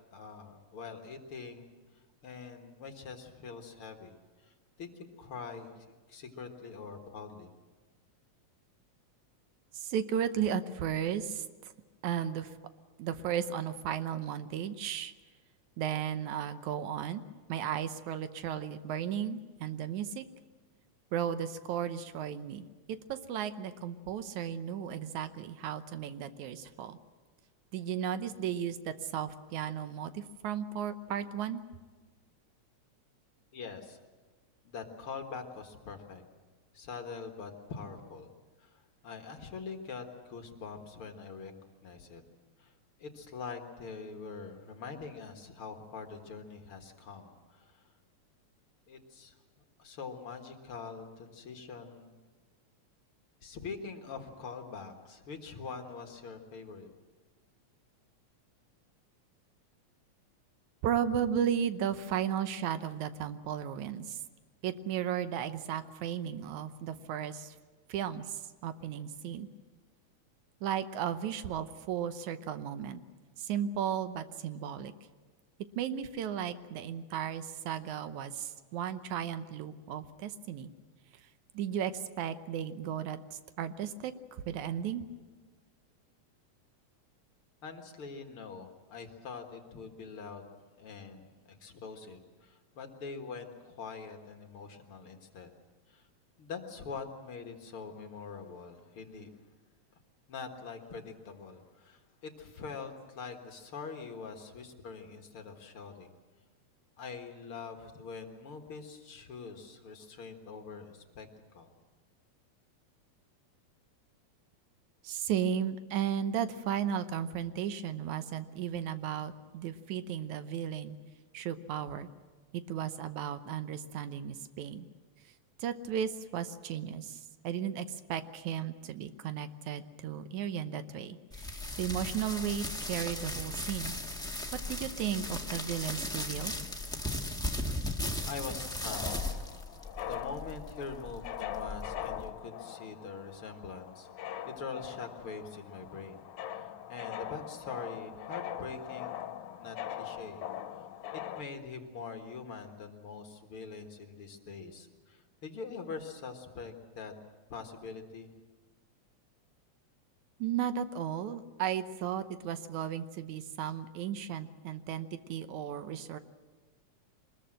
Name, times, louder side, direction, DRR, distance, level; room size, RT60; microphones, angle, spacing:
voice 1, 0.1-7.5 33.5-34.0 34.6-36.2 36.7-38.3 38.6-41.5 41.8-42.2 42.6-47.9 48.9-49.3 49.8-52.1 53.4-56.9 87.6-90.5 90.8-95.5 95.9-96.1 96.4-99.3 100.3-106.1 107.0-111.3 111.5-111.7 138.3-139.2 140.0-146.2 146.5-149.3 149.6-150.4 151.4-157.1 157.5-158.3, left 5 dB, 50° left, 4 dB, 2.2 m, -44 dB
voice 2, 9.7-11.7 12.0-12.5 13.0-15.1 15.8-17.2 17.5-20.3 21.1-27.0 27.7-31.6 60.8-64.2 64.6-67.6 67.9-69.5 70.6-73.0 73.4-74.9 75.8-80.7 81.5-85.1 115.0-121.0 121.3-122.1 122.5-124.9 125.6-134.0 134.7-136.5 160.4-166.2, right 9 dB, 85° right, 11 dB, 2.3 m, -35 dB
sound 1, 131.3-142.3, left 1 dB, 5° left, 0.6 m, -37 dB
sound 2, 138.8-151.4, left 11 dB, 85° left, 2.2 m, -42 dB
23.5 x 20.5 x 7.6 m, 1.3 s
omnidirectional pair, 3.3 m